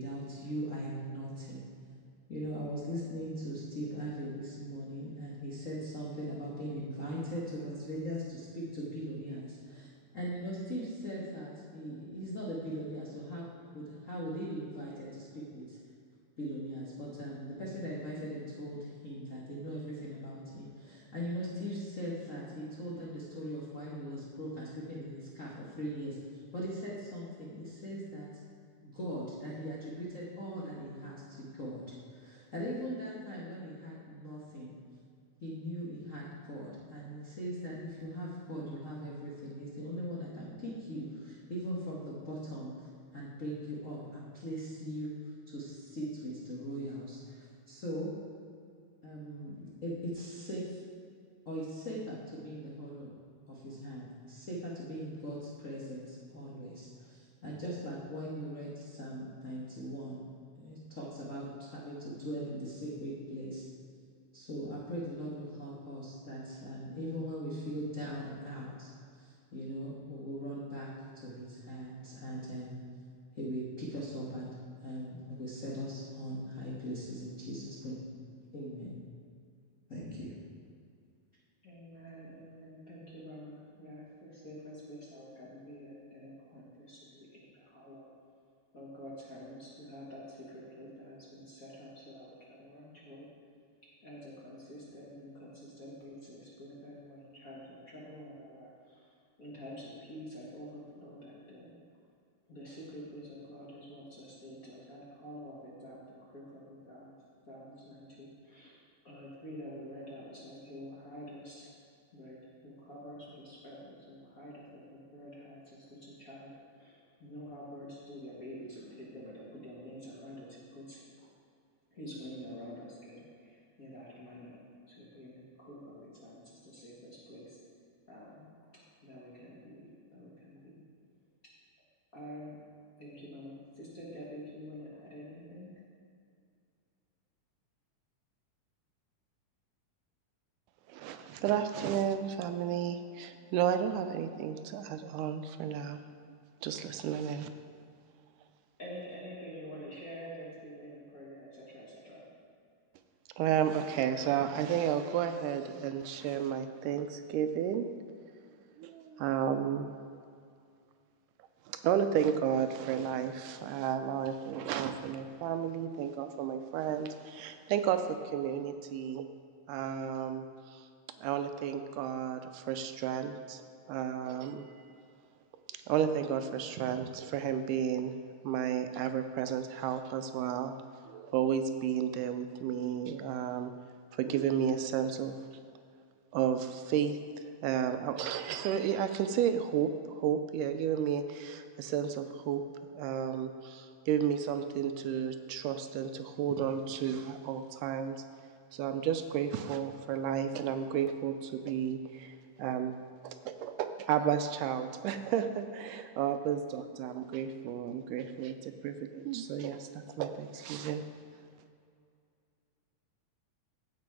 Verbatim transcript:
Without you, I am nothing. You know, I was listening to Steve Harvey this morning, and he said something about being invited to Las Vegas to speak to billionaires. And you know, Steve said that he he's not a billionaire, so how would how would he be invited to speak with billionaires? But um, the person that invited him told him that they know everything about him. And you know, Steve said that he told them the story of while he was broke and sleeping in his car for three years. But he said something. He says that God, that he attributed all that he has to God. That even that time when he had nothing, he knew he had God. And he says that if you have God, you have everything. He's the only one that can pick you even from the bottom and bring you up and place you to sit with the royals. So um, it, it's safe, or it's safer to be in the hollow of his hand. It's safer to be in God's presence always. And just like when we read Psalm ninety-one, it talks about having to dwell in the sacred place. So I pray the Lord will help us that um, even when we feel down and out, you know, we will run back to his hands, and um, he will pick us up, and um, he will set us on high places in Jesus' name. Amen. Thank you. Amen, amen. Thank you, Mama. Yes, the safest place that we can be at any point is to be in the hollow of God's hands, to have that secret place that has been set up so that we can run to it as a consistent and consistent basis, both and when in times of trouble and our in times of peace and overflow, that um, the secret place of God is what sustains us. That hollow of his arm, the crook of his arm, Psalms ninety. Uh, three that we read out said he will hide us, right? He will cover us with his feathers. He will hide us like a bird hides his little child. You know how birds do their babies. They'll take them and they'll put their wings around us. He puts his wings around us in, in that manner. To be in the crook of his arms is the safest place um, that we can be. That we can be. Um, thank you, Mama. Sister Debbie, do you want to add anything? Good afternoon, family. No, I don't have anything to add on for now. Just listening in. Any anything you want to share? Thanksgiving, praise, et cetera, et cetera. Um. Okay, so I think I'll go ahead and share my Thanksgiving. Um. I want to thank God for life. Um, I want to thank God for my family. Thank God for my friends. Thank God for community. Um. I want to thank God for strength. Um. I want to thank God for strength, for Him being my ever present help as well, for always being there with me, um, for giving me a sense of of faith. Um, I- so I can say hope, hope, yeah, giving me a sense of hope, um, giving me something to trust and to hold on to at all times. So I'm just grateful for life, and I'm grateful to be um, Abba's child or Abba's daughter. I'm grateful. I'm grateful. It's a privilege. So yes, that's my Thanksgiving.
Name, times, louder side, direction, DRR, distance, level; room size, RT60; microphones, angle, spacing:
voice 1, 0.0-1.6 2.3-9.9 10.1-13.4 13.7-15.8 16.4-28.3 28.8-34.8 35.4-45.1 45.5-48.1 49.0-50.8 51.4-53.1 53.5-60.3 60.6-63.7 64.3-70.9 71.1-72.8 73.3-74.5 74.8-78.0 78.5-78.9 79.9-80.4, equal, 65° left, -6 dB, 0.7 m, -40 dB
voice 2, 81.6-88.1 88.7-93.3 94.0-99.0 99.4-101.8 102.5-107.1 107.5-108.8 109.0-111.7 112.1-121.0 121.9-127.6 128.1-128.5 129.0-129.9 130.1-130.8 132.1-132.6 133.0-135.7 148.8-152.2, equal, 35° left, -6 dB, 1.5 m, -48 dB
voice 3, 140.9-146.0 146.6-147.5 153.4-157.9 158.8-159.9 161.7-169.3 169.7-170.5 170.7-170.8 171.2-173.6 173.9-174.7 175.9-178.2 178.4-180.7 181.1-183.7 184.1-185.4 186.3-192.6 192.9-198.2 198.7-203.0 203.2-211.1, right 9 dB, 85° right, 9 dB, 2.1 m, -32 dB
15.0 x 5.1 x 4.7 m, 2.3 s
omnidirectional pair, 3.7 m